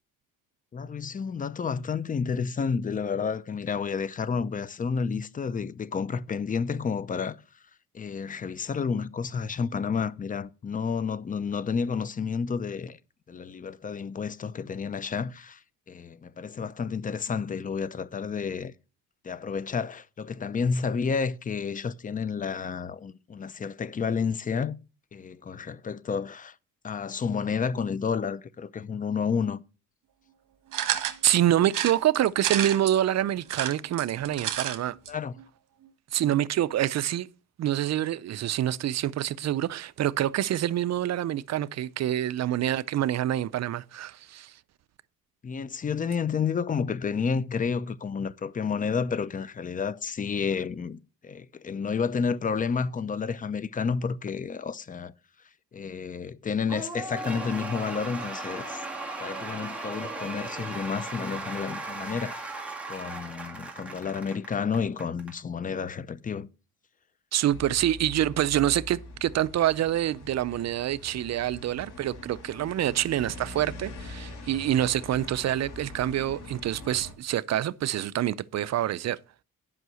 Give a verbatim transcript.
Claro, ese es un dato bastante interesante, la verdad, que mira, voy a dejar, una- voy a hacer una lista de, de compras pendientes como para eh, revisar algunas cosas allá en Panamá. Mira, no, no, no, no tenía conocimiento de, de la libertad de impuestos que tenían allá. Eh, me parece bastante interesante y lo voy a tratar de, de aprovechar. Lo que también sabía es que ellos tienen la, un- una cierta equivalencia eh, con respecto a su moneda con el dólar, que creo que es un uno a uno. Si no me equivoco, creo que es el mismo dólar americano el que manejan ahí en Panamá. Claro. Si no me equivoco, eso sí, no sé si, eso sí no estoy cien por ciento seguro, pero creo que sí es el mismo dólar americano que, que la moneda que manejan ahí en Panamá. Bien, sí, yo tenía entendido como que tenían, creo que como una propia moneda, pero que en realidad sí eh, eh, que no iba a tener problemas con dólares americanos porque, o sea, eh, tienen es- exactamente el mismo valor, entonces prácticamente todos los comercios y demás se manejan de la misma manera, con, con dólar americano y con su moneda respectiva. Súper, sí, y yo pues yo no sé qué, qué tanto haya de, de la moneda de Chile al dólar, pero creo que la moneda chilena está fuerte y, y no sé cuánto sea el, el cambio, entonces pues si acaso pues eso también te puede favorecer.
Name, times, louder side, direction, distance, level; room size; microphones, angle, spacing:
voice 1, 0.7-7.4 7.9-13.0 13.3-15.6 15.9-18.7 19.2-24.8 25.1-26.5 26.8-29.6 35.1-35.3 45.4-55.1 55.7-58.8 59.2-66.5, left 6 dB, 25° left, 0.6 m, -30 dB
sound 1, 30.7-31.2 31.7-33.0 33.4-34.8 35.1-35.2 35.4-35.5, right 11 dB, 75° right, 1.5 m, -30 dB
voice 2, 31.2-35.0 36.1-37.3 37.6-44.5 67.3-79.2, right 12 dB, 55° right, 0.5 m, -26 dB
Cheering / Applause / Crowd, 56.7-65.3, right 2 dB, 5° right, 2.1 m, -37 dB
sound 2, 67.5-77.1, left 2 dB, 80° left, 5.3 m, -43 dB
11.0 x 5.6 x 6.2 m
cardioid pair, 125°, 32 cm